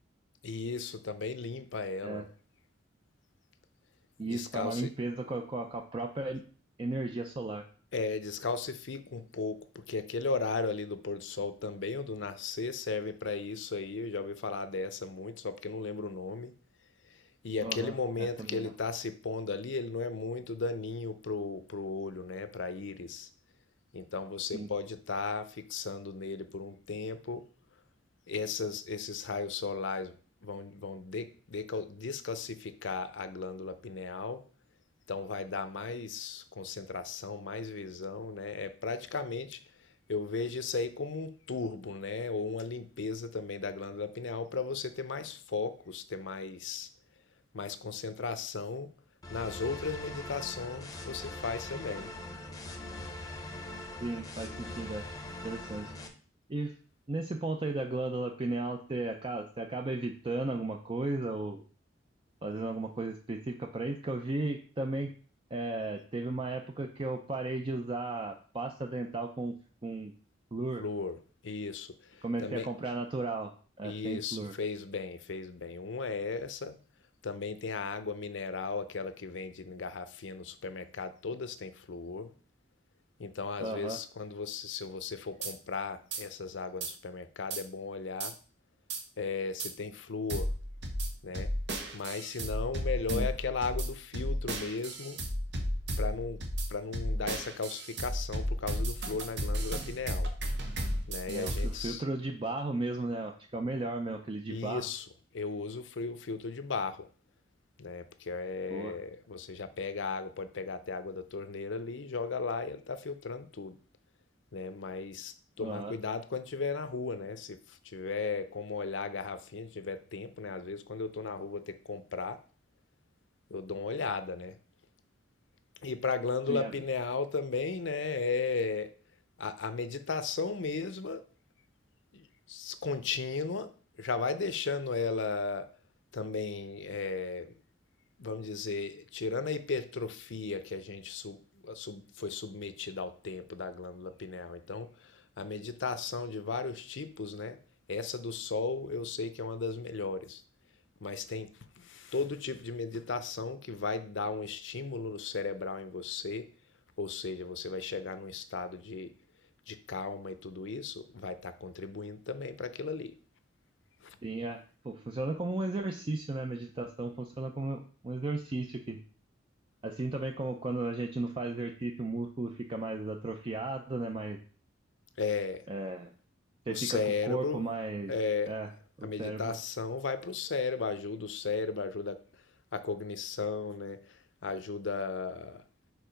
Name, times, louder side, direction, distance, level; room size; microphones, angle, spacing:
voice 1, 0.4-2.3 4.3-4.9 7.9-9.6 9.9-16.5 17.4-23.3 23.9-27.5 28.3-30.1 30.4-34.4 35.1-39.6 40.1-46.9 47.5-48.9 49.3-52.1 70.8-71.2 71.4-72.7 73.8-76.8 77.2-82.3 83.2-88.3 89.2-90.5 91.2-91.5 91.9-95.2 96.0-96.4 96.7-100.3 101.1-102.0 104.5-105.0 105.3-107.1 107.8-113.8 114.5-122.4 123.5-124.6 125.8-128.9 129.4-131.2 132.1-133.7 134.0-135.7 136.1-137.5 138.2-147.6 147.9-150.4 151.0-151.5 151.8-156.5 157.0-159.1 159.7-163.1 164.0-164.2 175.2-175.7 176.7-177.6 178.1-178.5 179.0-182.2 182.7-185.6, left 4 dB, 70° left, 0.6 m, -36 dB
voice 2, 4.2-6.4 6.8-7.7 17.6-18.7 24.5-24.7 54.0-55.1 55.4-55.9 56.5-56.7 57.1-61.6 62.4-65.1 65.5-69.5 69.8-70.1 70.5-70.8 72.2-74.5 83.6-84.0 93.1-93.3 101.3-104.8 108.7-108.9 115.6-115.9 126.5-126.7 164.2-169.0 169.8-174.4 175.7-176.1 176.7-178.1 178.5-178.7 179.0-179.5, right 2 dB, 25° right, 0.5 m, -35 dB
sound 1, 49.2-56.1, left 1 dB, 20° left, 0.7 m, -42 dB
sound 2, 85.4-85.5 86.1-86.2 86.8-86.9 87.5-87.6 88.2-88.3 88.9-89.0 89.6-89.7 90.3-101.9, equal, 60° right, 1.0 m, -34 dB
4.7 x 4.7 x 5.1 m
head